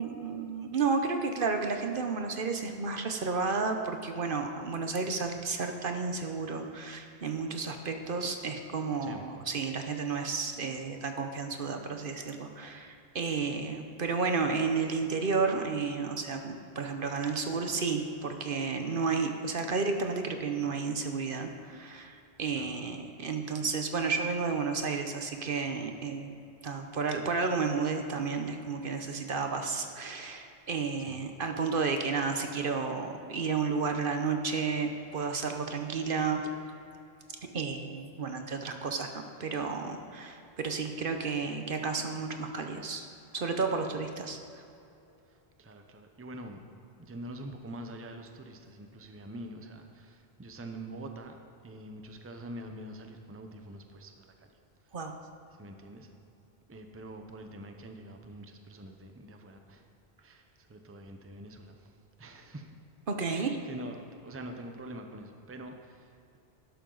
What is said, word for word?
No, creo que claro, que la gente en Buenos Aires es más reservada porque, bueno, Buenos Aires al ser tan inseguro en muchos aspectos es Sí, como, sí, la gente no es eh, tan confianzuda, por así decirlo. Eh, pero bueno, en el interior, eh, o sea, por ejemplo acá en el sur, sí, porque no hay, o sea, acá directamente creo que no hay inseguridad. Eh, entonces, bueno, yo vengo de Buenos Aires, así que eh, nada, por, al- por algo me mudé también, es como que necesitaba paz. Eh, al punto de que nada, si quiero ir a un lugar a la noche, puedo hacerlo tranquila. Eh, bueno, entre otras cosas, ¿no? Pero, pero sí, creo que, que acá son mucho más cálidos, sobre todo por los turistas. claro, claro. Y bueno, yéndonos un poco más allá de los turistas, inclusive a mí, o sea, yo estando en Bogotá, en muchos casos a mí me da miedo salir con audífonos puestos a la calle. Wow. ¿Sí me entiendes? Eh, pero por el tema de que han llegado pues, muchas personas de, de afuera, sobre todo de gente de Venezuela, Ok. que no, o sea, no tengo problema con eso, pero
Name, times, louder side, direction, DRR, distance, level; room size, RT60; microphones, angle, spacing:
voice 1, 0.0-36.5 37.5-43.1 43.3-44.4 54.9-55.1 63.1-63.6, right 4 dB, 60° right, 5 dB, 1.0 m, -32 dB
voice 2, 45.3-46.6 47.0-51.4 51.6-54.5 55.6-56.1 56.7-59.8 60.2-62.7 63.3-66.4, right 1 dB, 15° right, 5 dB, 0.7 m, -45 dB
12.5 x 11.5 x 3.9 m, 2.8 s
omnidirectional pair, 1.1 m